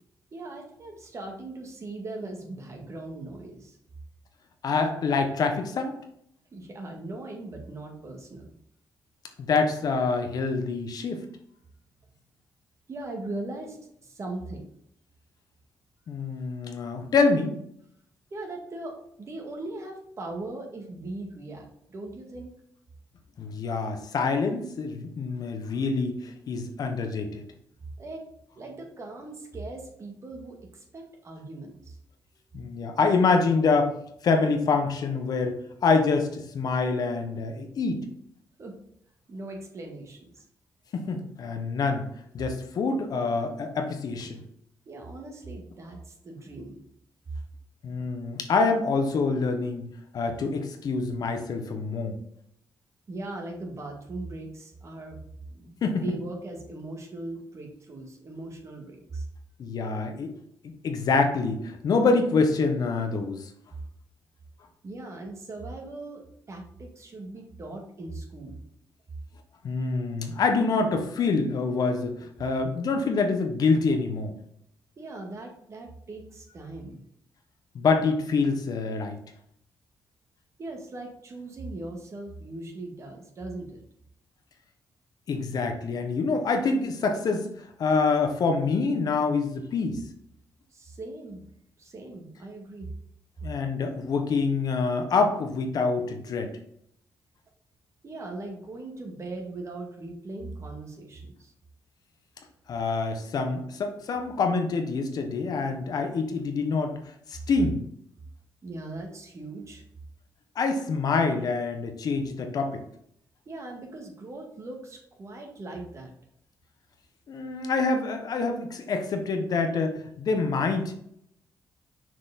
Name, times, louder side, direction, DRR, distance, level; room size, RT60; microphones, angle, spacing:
voice 1, 0.3-3.8 6.5-8.5 12.9-14.7 18.3-22.5 28.0-28.3 28.5-32.0 38.6-38.8 39.3-40.4 44.9-46.8 53.1-55.2 55.5-59.3 64.8-66.2 66.5-68.6 75.0-77.0 80.6-83.8 90.7-91.4 91.8-92.9 98.0-101.5 108.6-109.8 113.5-116.1, right 2 dB, 45° right, 1 dB, 2.0 m, -39 dB
voice 2, 4.6-5.9 9.4-11.2 16.1-17.6 23.4-27.4 32.5-33.9 34.2-38.0 40.9-42.1 42.3-44.4 47.8-49.8 50.1-52.2 55.8-56.0 59.6-60.3 60.6-63.5 69.6-74.3 77.7-79.2 85.3-87.5 87.8-90.0 93.4-96.5 102.7-107.0 107.3-107.8 110.5-112.8 117.3-120.9, left 4 dB, 65° left, 5 dB, 1.2 m, -26 dB
6.3 x 4.8 x 4.2 m, 0.71 s
cardioid pair, 85°, 7 cm